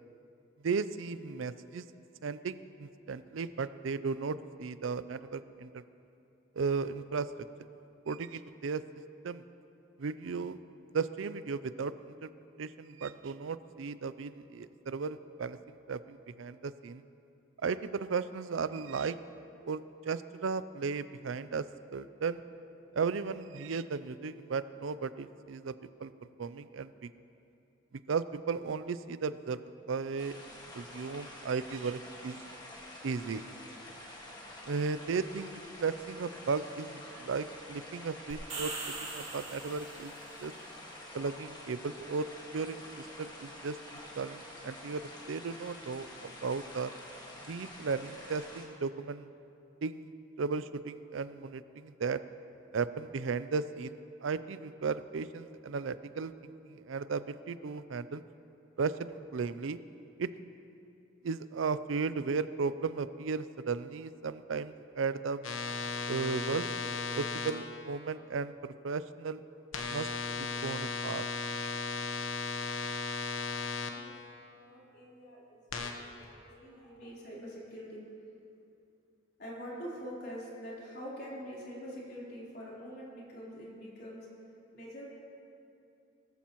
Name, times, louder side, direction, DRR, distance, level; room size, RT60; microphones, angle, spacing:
voice 1, 0.6-1.9 2.2-5.8 6.6-7.3 8.1-8.8 9.2-9.4 10.0-10.6 10.9-12.3 12.6-17.0 17.6-19.2 19.7-19.8 20.1-21.6 21.9-22.4 22.9-25.7 26.0-26.1 26.4-27.1 28.1-29.6 29.9-30.4 30.7-32.4 33.0-33.4 34.7-35.5 35.8-38.7 39.0-40.1 40.4-40.5 41.1-42.3 42.5-45.0 45.3-46.9 47.5-49.3 49.8-50.1 50.4-52.2 52.7-53.9 54.2-56.3 56.7-58.2 58.8-59.8 60.2-60.3 61.2-65.4 66.1-66.7 67.1-69.4 69.9-70.1 70.4-71.3, right 5 dB, 70° right, 14 dB, 0.5 m, -35 dB
sound 1, 30.2-48.7, left 1 dB, 20° left, 1.8 m, -48 dB
sound 2, 38.3-40.2, right 4 dB, 35° right, 3.0 m, -40 dB
sound 3, 65.4-67.5 69.7-73.9 75.7-75.9, left 4 dB, 80° left, 1.1 m, -36 dB
voice 2, 74.0-78.0 79.4-84.3 84.7-85.1, equal, 55° left, -6 dB, 3.8 m, -45 dB
19.0 x 14.5 x 3.1 m, 2.6 s
head